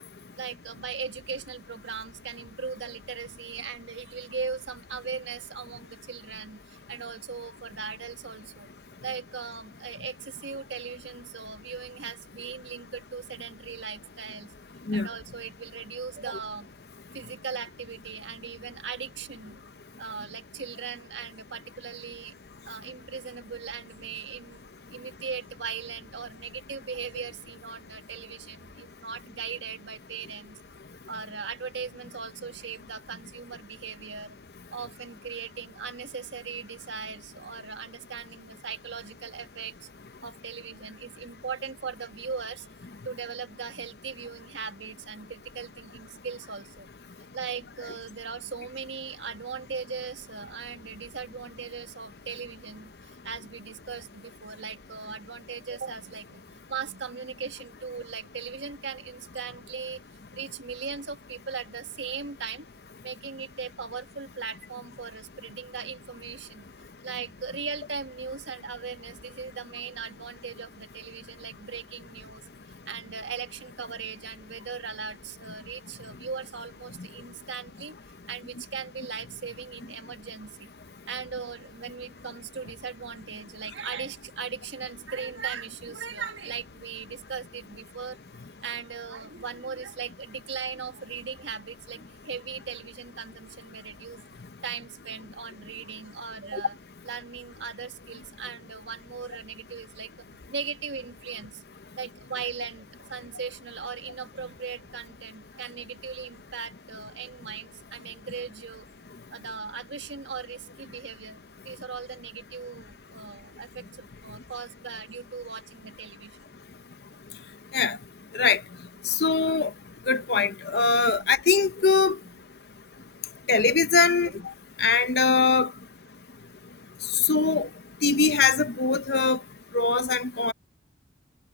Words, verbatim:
like uh, by educational programs can improve the literacy, and it will give some awareness among the children and also for the adults also. Like um, uh, excessive television so viewing has been linked to sedentary lifestyles, Yeah. and also it will reduce the physical activity and even addiction, uh, like children and particularly uh, imprisonable and may Im- imitate violent or negative behavior seen on uh, television if not guided by parents, or uh, advertisements also shape the consumer behavior, often creating unnecessary desires. Or understanding the psychological effects of television is important for the viewers to develop the healthy viewing habits and critical thinking skills also. Like uh, there are so many advantages uh, and disadvantages of television, as we discussed before. Like uh, advantages as like mass communication tool, like television can instantly reach millions of people at the same time, making it a powerful platform for spreading the information. Like real time news and awareness, this is the main advantage of the television. Like breaking news and uh, election coverage and weather alerts uh, reach uh, viewers almost instantly, and which can be life saving in emergency. And uh, when it comes to disadvantage, like addic- addiction and screen time issues, uh, like we discussed it before. And uh, one more is like a decline of reading habits, like heavy television consumption may reduce time spent on reading or uh, learning other skills. And uh, one more negative is like negative influence, like violent, sensational, or inappropriate content can negatively impact uh, young minds and encourage uh, uh, the aggression or risky behavior. These are all the negative uh, effects uh, caused by due to watching the television. Yeah, right. So, good point. Uh, I think uh, television and uh, so T V has a both uh, pros and cons.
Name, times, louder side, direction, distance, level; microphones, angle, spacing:
voice 1, 0.4-8.7 9.0-14.5 14.9-16.7 17.1-19.7 20.0-22.4 22.6-24.6 24.9-30.6 31.0-34.4 34.7-39.9 40.2-42.7 43.0-46.9 47.3-60.0 60.3-62.7 63.0-66.7 67.0-72.4 72.8-77.9 78.3-88.2 88.6-94.2 94.6-96.8 97.0-101.6 102.0-108.9 109.3-116.4 119.0-119.1 121.0-121.3 122.2-122.7 124.3-124.4 124.8-124.9 126.3-126.4, right 5 dB, 80° right, 1.6 m, -38 dB
voice 2, 119.0-119.7 120.1-122.2 123.5-124.5 124.8-125.7 127.3-127.7 128.0-129.4 129.7-130.5, left 4 dB, 55° left, 0.7 m, -22 dB
head